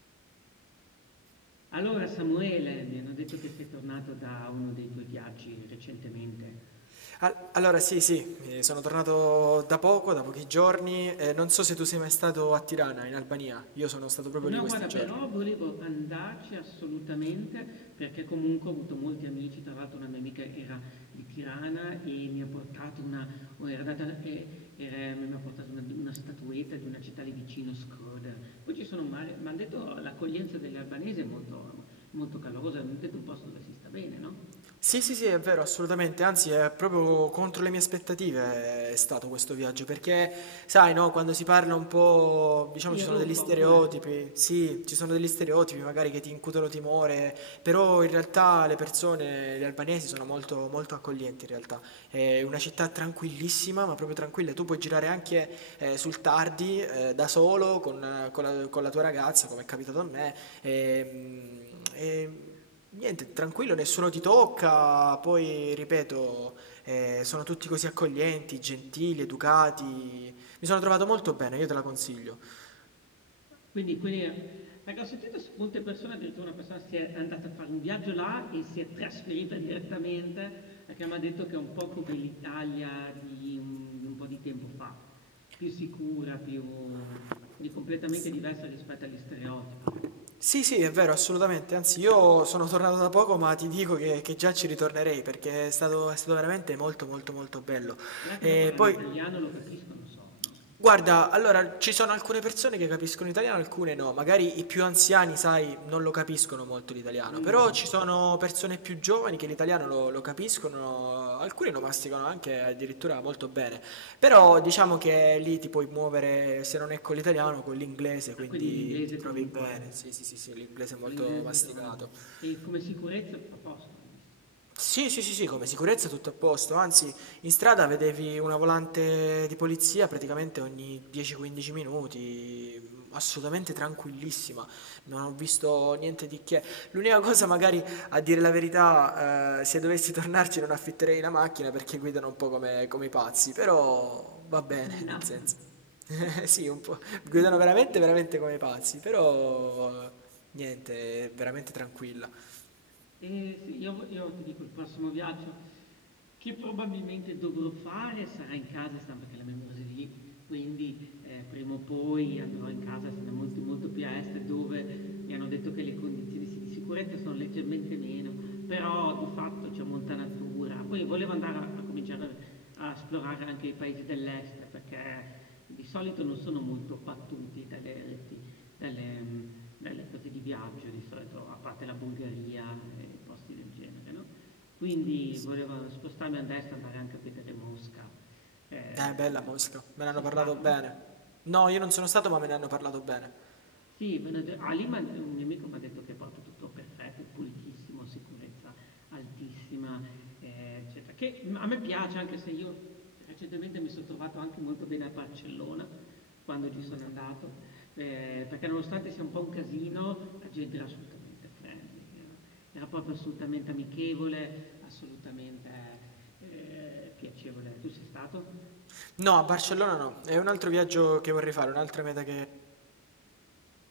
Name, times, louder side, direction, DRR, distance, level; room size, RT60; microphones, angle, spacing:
voice 1, 1.7-6.5 14.4-34.4 42.9-43.8 73.7-84.9 85.6-87.2 87.6-89.9 98.2-100.6 107.2-107.6 118.4-119.8 121.0-122.0 122.4-124.2 144.8-145.5 146.2-146.3 147.3-147.5 153.2-155.8 156.4-160.1 160.5-179.5 179.8-184.3 184.8-188.4 188.7-189.5 190.2-190.7 194.0-196.3 196.6-202.8 203.2-205.9 206.5-212.4 212.7-216.0 216.4-218.5, left 1 dB, 70° left, 5 dB, 3.3 m, -37 dB
voice 2, 7.0-15.1 34.8-62.5 62.9-72.7 87.1-87.2 89.8-90.1 90.4-99.0 100.8-119.0 119.3-122.4 124.8-145.4 146.1-150.1 150.5-152.3 189.0-190.9 191.5-193.3 218.9-222.5, right 4 dB, 60° right, 13 dB, 1.1 m, -26 dB
sound 1, 162.2-172.2, right 1 dB, 30° left, 1.4 m, -40 dB
24.0 x 21.5 x 9.8 m, 1.3 s
head